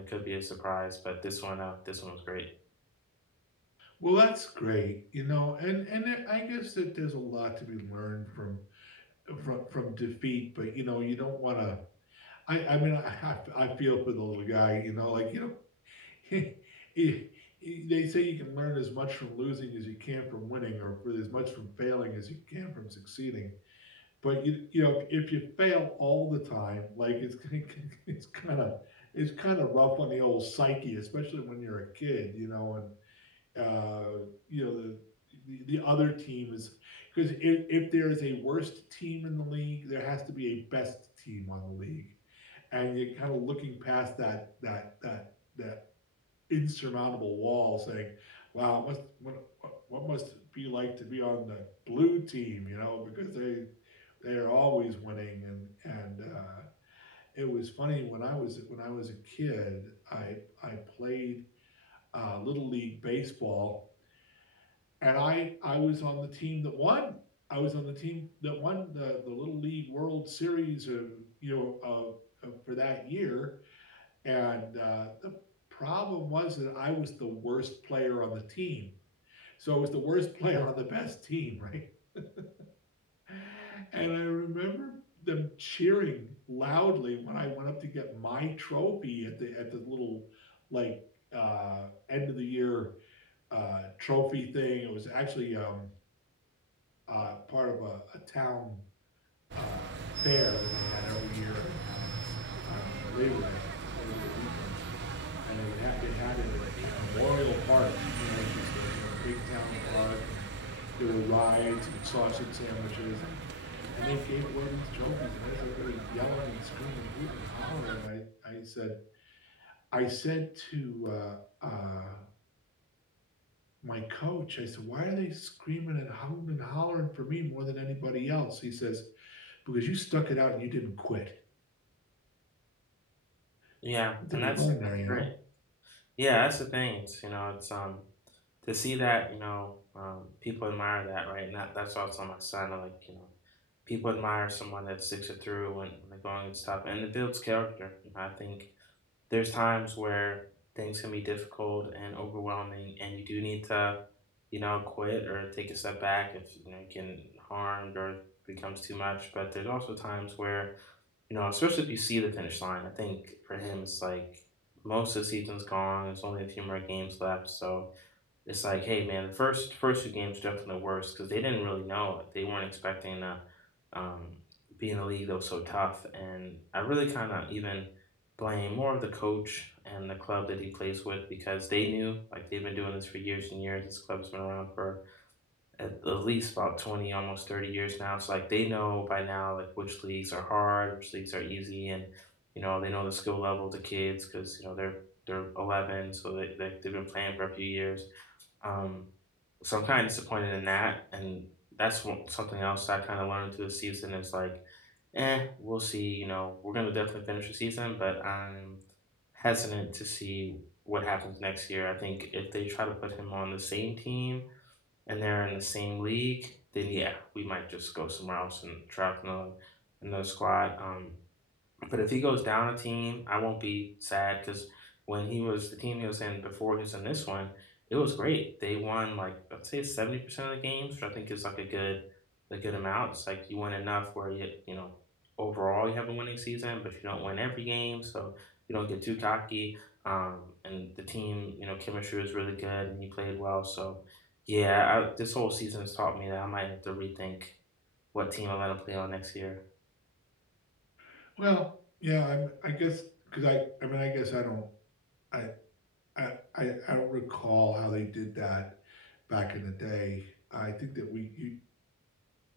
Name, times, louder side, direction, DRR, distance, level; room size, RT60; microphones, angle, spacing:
voice 1, 0.0-2.4 133.8-134.7 135.1-135.2 135.9-138.0 138.7-143.3 143.9-148.6 149.3-150.4 150.8-154.0 154.5-158.1 158.5-160.9 161.3-164.2 164.8-168.1 168.5-173.4 173.9-174.3 174.8-177.8 178.4-185.2 185.8-192.3 192.5-194.9 195.3-198.3 198.6-199.0 199.6-201.4 201.8-204.8 205.1-208.8 209.3-210.6 210.9-214.4 215.1-219.7 220.0-221.1 221.8-232.0 232.5-234.9 235.4-244.2 244.5-247.5 248.1-249.6, equal, 10° left, 2 dB, 2.9 m, -34 dB
voice 2, 3.8-11.8 12.1-15.5 15.9-27.9 28.4-32.9 33.2-35.0 35.4-42.0 42.3-45.2 45.5-45.8 46.5-53.6 53.9-56.7 56.9-61.4 61.9-63.7 65.0-67.1 67.5-72.1 72.4-75.3 75.7-78.9 79.3-81.8 83.3-90.9 91.3-92.9 93.5-95.8 97.1-98.8 99.5-102.2 102.7-103.7 104.0-104.7 105.4-107.9 108.2-118.9 119.6-122.3 123.8-131.2 134.3-135.3 251.0-251.7 252.0-253.0 253.3-254.6 255.3-255.5 256.2-261.5, left 2 dB, 60° left, 4 dB, 2.8 m, -33 dB
sound 1, 99.5-118.1, right 4 dB, 50° right, 1.0 m, -37 dB
18.0 x 8.0 x 3.2 m, 0.39 s
head